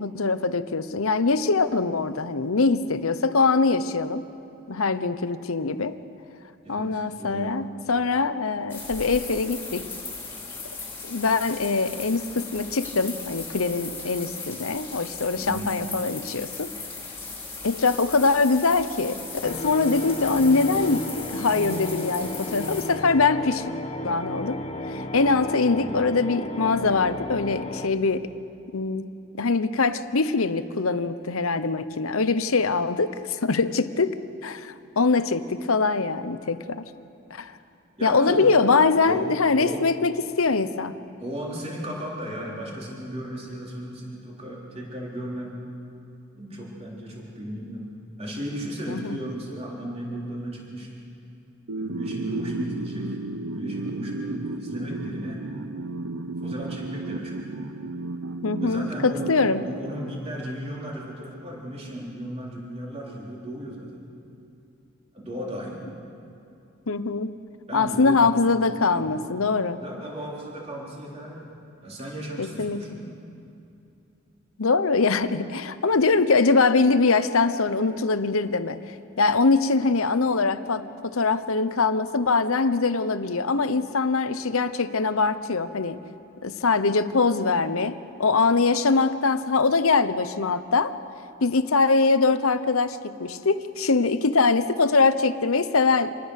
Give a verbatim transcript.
Fotoğrafa döküyorsun. Yani yaşayalım orada. Hani ne hissediyorsak o anı yaşayalım. Her günkü rutin gibi. Ondan sonra sonra e, tabii Eyfel'e gittik. Ben e, en üst kısmına çıktım. Hani kulenin en üstüne. O işte orada şampanya falan içiyorsun. Etraf o kadar güzel ki. Sonra dedim ki neden hayır dedim yani fotoğrafa. Bu sefer ben pişman oldum. En alta indik. Orada bir mağaza vardı. Böyle şey bir hani birkaç bir filmlik kullanımlıktı herhalde makine. Öyle bir şey aldık. Sonra çıktık. Onunla çektik falan yani tekrar. Ya olabiliyor. Bazen ha, resmetmek istiyor insan. O anı senin kafanda yani. Başkasının görmesi ya da sonra seni tekrar görmen çok bence çok kıymetli. Ya şeyi düşünsene, tutuyor mesela annen yollarına çıkmış. Güneşin doğuşunu izleyecek. Güneşin doğuşunu izlemek yerine fotoğraf çekmek demek çok. Hı hı, zaten katılıyorum. Onun binlerce, milyonlarca fotoğrafı var. Güneş yani milyonlarca, milyarlarca yıl doğuyor zaten. Doğa dahil. Hı hı. Aslında yani, hafızada kalması, doğru. Ya, bu hafızada kalması yeterli. Ya sen yaşamışsın. Doğru yani. Ama diyorum ki acaba belli bir yaştan sonra unutulabilir de mi? Yani onun için hani anı olarak fotoğrafların kalması bazen güzel olabiliyor. Ama insanlar işi gerçekten abartıyor. Hani sadece poz verme, o anı yaşamaktansa, ha o da geldi başıma hatta. Biz İtalya'ya dört arkadaş gitmiştik. Şimdi iki tanesi fotoğraf çektirmeyi seven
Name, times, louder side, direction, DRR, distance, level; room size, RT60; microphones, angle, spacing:
voice 1, 0.0-4.2 4.7-6.0 6.7-9.9 11.0-16.7 17.6-23.6 24.0-24.6 24.9-28.3 28.7-29.1 29.4-34.2 34.4-36.9 37.3-37.5 38.0-40.9 48.9-49.2 58.4-59.7 66.9-67.4 67.7-69.8 72.4-73.0 74.6-78.8 79.2-86.0 86.4-91.0 91.4-96.1, left 4 dB, 80° left, 12 dB, 0.9 m, -23 dB
voice 2, 6.6-7.6 15.4-15.7 38.0-38.5 39.0-39.2 39.6-39.8 41.2-45.6 46.3-47.9 48.2-50.9 51.7-53.2 53.5-55.4 56.3-57.5 58.6-64.0 65.1-65.9 67.7-68.3 68.9-69.1 69.8-71.5 71.8-73.2, equal, 30° right, -4 dB, 4.1 m, -35 dB
sound 1, 8.7-22.9, left 3 dB, 10° left, 4.0 m, -38 dB
sound 2, 19.4-27.9, left 1 dB, 30° left, 0.9 m, -33 dB
sound 3, 51.7-60.7, right 2 dB, 75° right, 0.8 m, -33 dB
27.0 x 20.0 x 6.6 m, 2.7 s
head